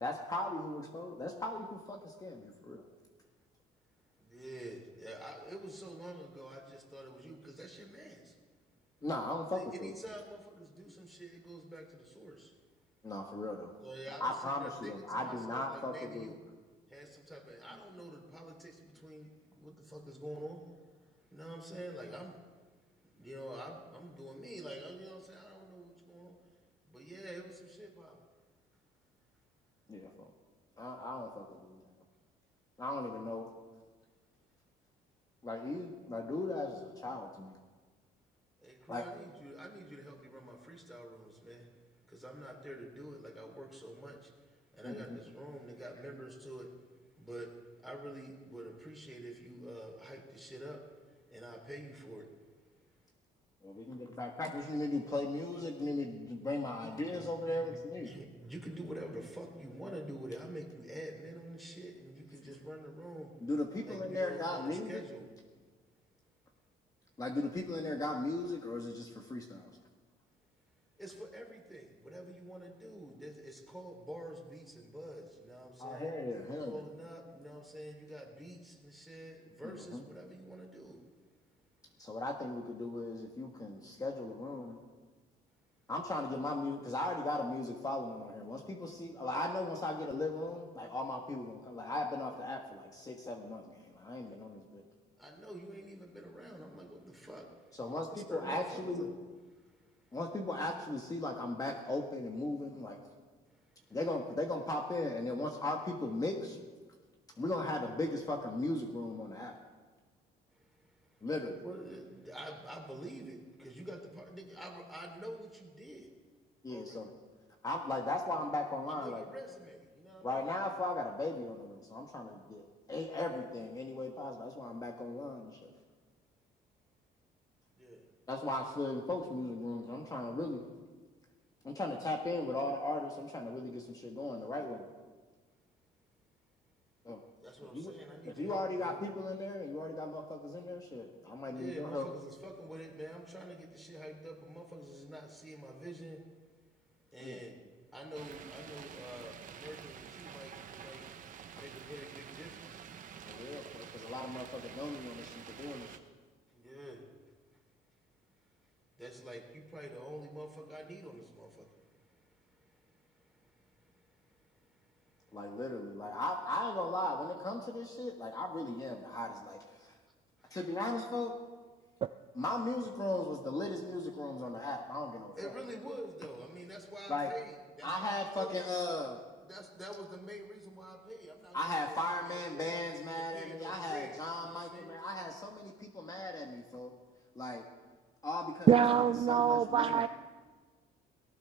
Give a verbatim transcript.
That's probably who exposed. That's probably who fucking scammed you, for real. Yeah, yeah I, it was so long ago, I just thought it was you, because that's your man's. Nah, I don't fuck with you. Anytime motherfuckers do some shit, it goes back to the source. Nah, for real though. So, yeah, I, I promise you, I do not fuck with you. Had some type of, I don't know the politics between what the fuck is going on. You know what I'm saying? Like, I'm, you know, I, I'm doing me. Like, you know what I'm saying? I don't know what's going on. But yeah, it was some shit popping. Yeah, fuck. I, I don't fuck with you. I don't even know. Like, you, like, dude, as a child to me. Hey, like, I need you. I need you to help me run my freestyle rooms, man. Cause I'm not there to do it. Like, I work so much, and I got this room that got members to it. But I really would appreciate if you uh, hype this shit up, and I'll pay you for it. Well, we can get back practice. You need me to play music. You need me to bring my ideas over there. What you need? You can do whatever the fuck you want to do with it. I'll make you admin on the shit, and you can just run the room. Do the people like, in there got music? Schedule. Like, do the people in there got music, or is it just for freestyles? It's for everything. Whatever you want to do. It's called Bars, Beats, and Buds. You know what I'm saying? Oh, yeah, yeah. Rolling up, you know what I'm saying? You got beats and shit, verses, mm-hmm. whatever you want to do. So what I think we could do is, if you can schedule a room, I'm trying to get my music, because I already got a music following on here. Once people see, like, I know once I get a lit room, like, all my people gonna come. Like, I've been off the app for like six, seven months, man. Like, I ain't been on this bitch. I know, you ain't even been around. I'm like, what the fuck? So once people actually, once people actually see, like, I'm back open and moving, like, they're gonna, they're gonna pop in, and then once our people mix, we're gonna have the biggest fucking music room on the app. Literally. Well, I, I believe it, because you got the part, I, I know what you did. Yeah, okay. So, I'm like, that's why I'm back online. Like, resume, you know? Right now, I got a baby on the way, so I'm trying to get everything any way possible. That's why I'm back online and shit. Yeah. That's why I slid in folks' music rooms. I'm trying to really, I'm trying to tap in with all the artists. I'm trying to really get some shit going the right way. So, that's what I'm you, saying. I need if you already got people in there and you already got motherfuckers in there, shit, I might need yeah, your help. Yeah, motherfuckers is fucking with it, man. I'm trying to get the shit hyped up, but motherfuckers is not seeing my vision. And I know, I know, uh, working with you might, might make a very big difference. Yeah, because a lot of motherfuckers know me on this shit for doing this shit. Yeah. That's like, you probably the only motherfucker I need on this motherfucker. Like, literally, like, I, I ain't gonna lie, when it comes to this shit, like, I really am the hottest. Like, to be honest, folks, my music rooms was the littest music rooms on the app. I don't get no fuck. It really was, though. I mean, that's why I like, paid. That's I had fucking, uh... That's, that was the main reason why I paid. I'm not I had Fireman bands mad at me. I had John Michael, man. I had so many people mad at me, folks. Like, all because... Don't know why.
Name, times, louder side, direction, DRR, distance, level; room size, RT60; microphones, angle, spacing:
voice 1, 0.0-2.8 9.0-9.9 13.0-13.7 14.2-16.3 29.9-30.1 30.8-31.8 32.8-33.5 35.4-37.5 38.9-39.1 44.8-45.2 53.6-58.1 63.4-65.0 67.2-69.7 75.8-76.8 79.6-80.0 82.0-84.8 85.9-94.8 97.8-99.0 100.1-103.0 103.9-106.6 107.4-109.5 111.2-111.6 116.6-117.1 117.6-119.2 120.2-125.7 128.3-130.7 131.6-134.8 137.0-137.2 137.7-138.0 138.2-142.1 147.2-147.4 153.2-156.0 165.3-170.0 170.5-171.4 172.3-175.5 177.1-177.3 177.8-179.2 181.5-187.0 187.3-187.7 188.2-189.0 189.3-190.0, left 2 dB, 20° left, 2 dB, 1.4 m, -38 dB
voice 2, 4.2-8.4 9.5-12.5 13.8-16.4 16.9-20.8 21.3-22.4 23.0-26.4 26.9-28.2 38.6-41.7 42.1-46.9 47.2-52.4 56.8-63.4 63.9-65.3 71.0-81.0 95.2-97.8 98.1-99.2 99.5-100.2 103.5-104.0 107.3-107.4 110.5-111.3 111.6-116.1 116.7-117.1 118.9-120.5 127.7-128.1 137.4-139.0 141.5-146.3 147.1-147.7 147.9-151.1 151.5-152.8 156.5-157.1 157.5-157.6 159.0-165.4 170.4-170.7 174.4-174.5 175.4-178.6 179.4-182.8 183.1-185.0, right 1 dB, ahead, 0 dB, 3.6 m, -48 dB
sound 1, 148.1-156.0, right 8 dB, 50° right, 0.9 m, -49 dB
voice 3, 188.7-190.1, right 8 dB, 35° right, 10 dB, 0.4 m, -25 dB
19.0 x 17.0 x 3.6 m, 1.4 s
cardioid pair, 110°, 17 cm